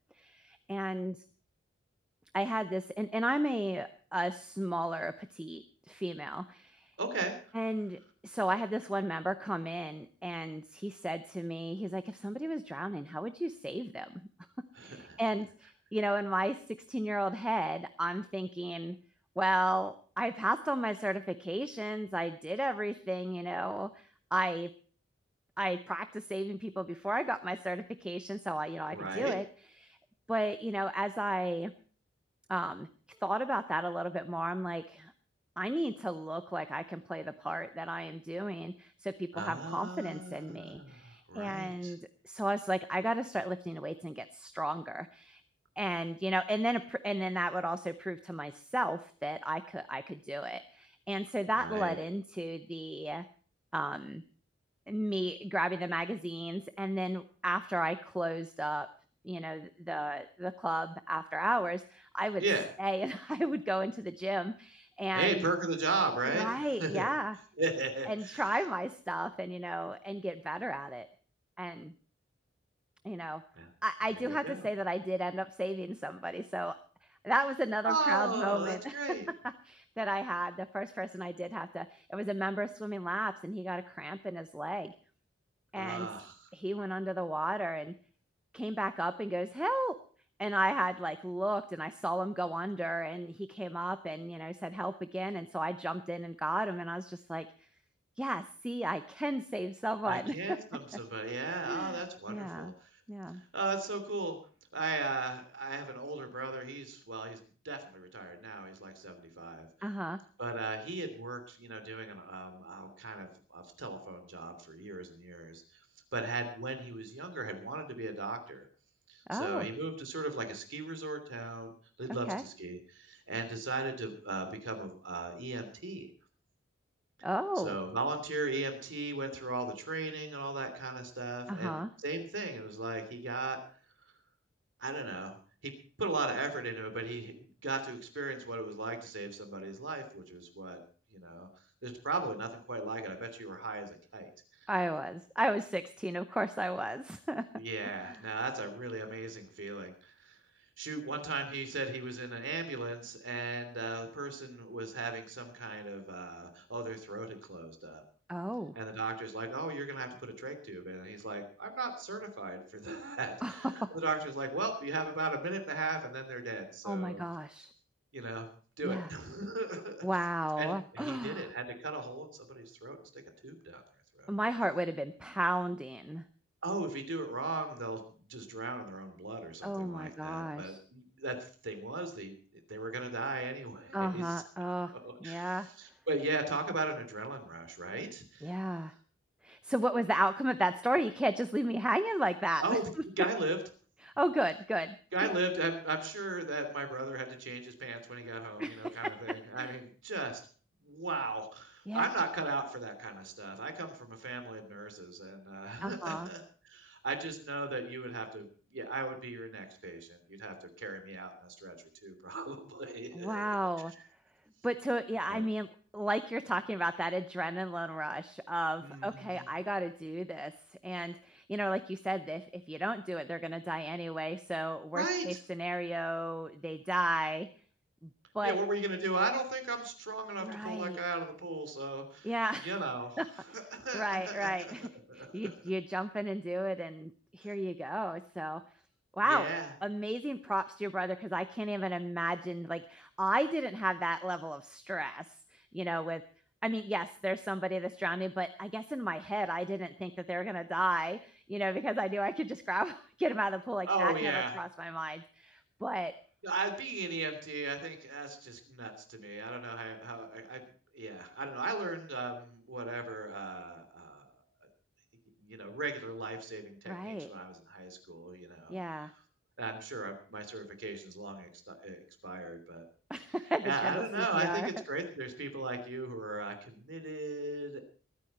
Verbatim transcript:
And I had this, and, and I'm a, a smaller, petite female. Okay. And so I had this one member come in and he said to me, he's like, if somebody was drowning, how would you save them? And, you know, in my sixteen year old head, I'm thinking, well, I passed all my certifications. I did everything, you know, I, I practiced saving people before I got my certification. So I, you know, I could do Right. it. But, you know, as I um, thought about that a little bit more, I'm like, I need to look like I can play the part that I am doing so people have confidence in me. Ah, right. And so I was like, I got to start lifting weights and get stronger. And, you know, and then, it pr- and then that would also prove to myself that I could, I could do it. And so that led Right. into the, um, me grabbing the magazines. And then after I closed up, you know, the, the club after hours, I would Yeah. stay and I would go into the gym Hey, and perk of the job, right? right. Yeah. And try my stuff and, you know, and get better at it. And you know, Yeah. I, I There do you have to go. say that I did end up saving somebody. So that was another proud Oh, moment that's great. that I had. The first person I did have to, it was a member swimming laps and he got a cramp in his leg and Ugh. he went under the water and came back up and goes, help. And I had like looked and I saw him go under and he came up and, you know, said help again. And so I jumped in and got him and I was just like, yeah, see, I can save I someone. can stump somebody. Yeah. Oh, that's Yeah. wonderful. Yeah. Oh, that's so cool. I uh, I have an older brother. He's well, he's definitely retired now. He's like seventy-five. Uh-huh. But uh, he had worked, you know, doing an um, um, kind of a telephone job for years and years. But had when he was younger, had wanted to be a doctor. So he Oh, moved to sort of like a ski resort town. He loves okay. to ski, and decided to uh, become a uh, E M T. Oh, So volunteer E M T, went through all the training and all that kind of stuff. And uh-huh. same thing. It was like he got, I don't know, he put a lot of effort into it, but he got to experience what it was like to save somebody's life, which was what, you know, there's probably nothing quite like it. I bet you were high as a kite. I was. I was sixteen. Of course I was. Yeah, no, that's a really amazing feeling. Shoot, one time he said he was in an ambulance and uh, the person was having some kind of, uh, oh, their throat had closed up. Oh. And the doctor's like, "Oh, you're gonna have to put a trach tube in." And he's like, "I'm not certified for that." The doctor's like, "Well, you have about a minute and a half, and then they're dead. Oh my So, gosh. you know, do it." Yeah. And Wow. he did it. Had to cut a hole in somebody's throat and stick a tube down their throat. My heart would have been pounding. Oh, if you do it wrong, they'll just drown in their own blood or Oh something my like that. gosh. But that thing was they they were gonna die Uh-huh. anyways. Oh, So, yeah. but yeah, talk about an adrenaline rush, right? Yeah. So what was the outcome of that story? You can't just leave me hanging like that. Oh, the guy lived. Oh, good, good. Guy lived. I'm, I'm sure that my brother had to change his pants when he got home, you know, kind of thing. I mean, just wow. Yeah. I'm not cut out for that kind of stuff. I come from a family of nurses, and uh, Uh-huh. I just know that you would have to. Yeah, I would be your next patient. You'd have to carry me out in a stretcher too, probably. Wow. But so, yeah, I mean, like you're talking about that adrenaline rush of, okay, Mhm. I got to do this. And, you know, like you said, if, if you don't do it, they're going to die anyway. So, worst Right. case scenario, they die. Yeah, But, what were you gonna do? I don't think I'm strong enough to pull that right. guy out of the pool, so Yeah. you know. Right, right. You you jump in and do it, and here you go. So, wow, Yeah. amazing props to your brother because I can't even imagine. Like, I didn't have that level of stress, you know. With, I mean, yes, there's somebody that's drowning, but I guess in my head, I didn't think that they were gonna die, you know, because I knew I could just grab, get them out of the pool. Like Oh that never yeah. crossed my mind. But I being an E M T, I think that's just nuts to me. I don't know how how I, I yeah, I don't know. I learned um whatever uh uh you know, regular life-saving techniques right, when I was in high school, you know. yeah, I'm sure I, my certification's long ex expired, but the yeah, I general don't know. I think it's C P R. great that there's people like you who are uh, committed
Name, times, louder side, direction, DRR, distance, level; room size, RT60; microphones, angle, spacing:
voice 1, 0.2-1.2 2.3-6.9 7.5-14.2 14.8-16.6 16.9-19.0 19.4-24.7 25.6-29.4 29.8-30.0 30.3-31.7 32.5-32.9 33.2-35.1 35.6-42.0 42.2-45.4 45.8-53.2 53.7-54.2 54.9-58.9 59.2-62.4 62.8-65.4 66.3-67.3 68.1-71.1 71.6-71.9 73.0-73.4 73.8-76.7 77.2-78.9 79.6-84.9 85.7-86.1 86.5-87.9 88.5-89.9 90.4-97.5 98.2-100.3 101.7-102.0 102.3-102.7 103.1-103.4 109.8-110.2 119.3-119.7 122.3-122.4 127.2-127.8 131.5-131.9 144.7-147.4 148.1-148.2 158.3-158.7 163.4-163.9 166.8-167.7 168.8-169.1 170.0-171.5 174.3-176.2 179.6-180.8 183.9-184.9 185.2-185.7 188.4-188.9 189.4-192.8 194.0-194.9 195.2-195.3 198.6-199.1 199.6-199.7 201.9-202.0 205.8-206.3 213.1-213.9 214.6-215.7 215.9-220.5 220.8-227.5 228.0-228.1 228.3-228.6 230.4-231.0 232.2-232.7 233.2-233.3 233.9-234.9 235.1-238.6 239.2-239.5 239.8-245.2 245.5-246.2 246.6-256.1 266.9-267.3 268.7-269.1 273.1-274.7, right 1 dB, 5° right, 10 dB, 0.7 m, -34 dB
voice 2, 7.0-7.3 14.7-15.2 28.9-29.4 39.3-41.9 51.6-52.0 62.4-62.7 65.1-67.0 67.6-68.4 73.6-73.7 74.2-74.6 77.8-79.3 85.8-86.3 100.1-102.9 103.5-104.4 104.7-107.4 107.6-109.7 110.4-115.6 116.1-118.7 119.1-126.1 127.6-133.6 134.8-135.4 135.6-135.7 136.0-140.8 141.1-141.5 141.8-144.3 147.5-150.4 150.8-158.0 158.7-167.2 168.1-168.5 168.8-170.1 170.6-173.8 174.2-174.3 176.6-178.0 178.3-181.4 181.6-188.5 192.6-192.8 193.2-193.6 195.1-200.4 200.8-211.7 212.0-213.6 215.3-215.4 218.8-219.4 224.9-225.4 228.4-232.3 232.6-233.2 233.5-234.7 235.1-235.5 239.3-239.7 253.9-254.6 256.4-260.6 260.9-264.3 265.4-268.8 269.6-272.9 273.6-277.8, right 3 dB, 85° right, 8 dB, 3.1 m, -37 dB
22.0 x 9.8 x 4.3 m, 0.40 s
head